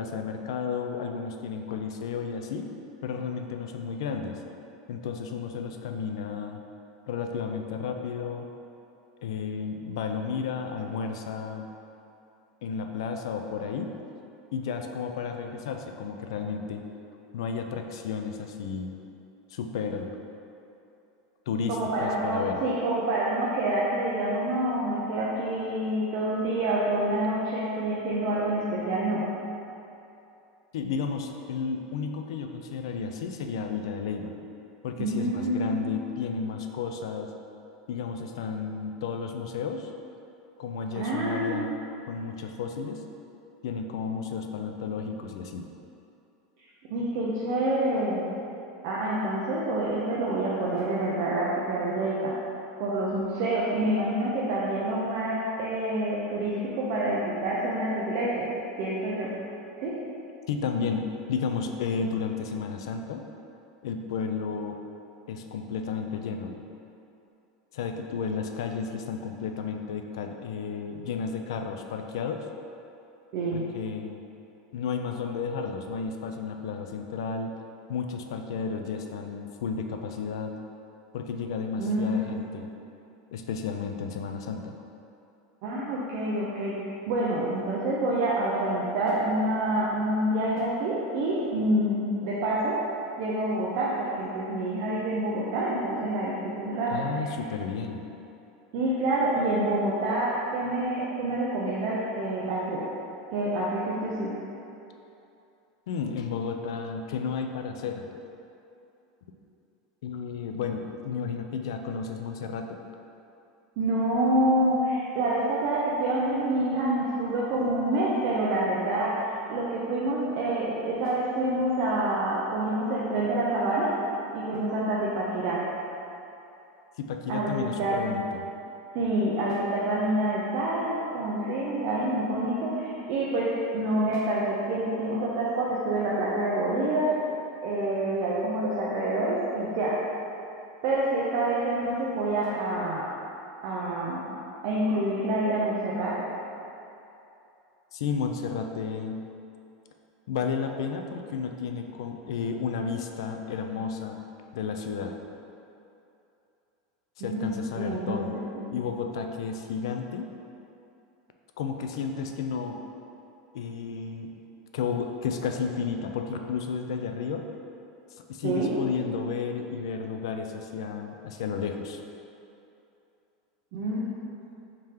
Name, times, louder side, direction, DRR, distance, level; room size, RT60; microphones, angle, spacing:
voice 1, 0.0-2.7 3.0-4.4 4.9-6.6 7.1-8.5 9.2-11.7 12.6-13.9 14.5-16.8 17.3-18.9 19.5-20.1 21.5-22.6 30.7-34.3 34.8-37.3 37.9-39.9 40.6-41.7 42.0-43.0 43.6-45.7 60.5-63.2 63.8-64.8 65.3-66.6 67.7-72.5 73.5-74.2 74.7-77.5 77.9-80.6 81.1-82.7 83.3-84.8 96.9-98.0 105.9-108.1 110.0-112.8 127.0-128.4 147.9-149.2 150.3-154.2 154.5-155.1 157.2-158.3 158.7-160.3 161.6-162.8 163.5-164.3 164.7-167.5 168.3-172.0, left 6 dB, 80° left, 5 dB, 0.4 m, -32 dB
voice 2, 21.7-29.3 35.0-35.8 40.9-41.7 46.9-48.3 48.8-52.3 52.8-58.5 58.8-59.3 59.8-60.0 73.3-73.7 81.8-82.3 85.6-92.8 93.2-97.1 98.7-102.9 103.3-104.3 113.8-119.2 119.5-123.9 124.3-125.7 127.3-128.0 128.9-137.1 137.6-140.0 140.8-143.1 143.6-144.3 144.6-146.2 157.2-158.2 158.5-158.7 168.4-168.7 173.7-174.0, right 1 dB, 45° right, -6 dB, 0.5 m, -27 dB
3.7 x 2.8 x 4.8 m, 2.8 s
supercardioid pair, 175°, 3 cm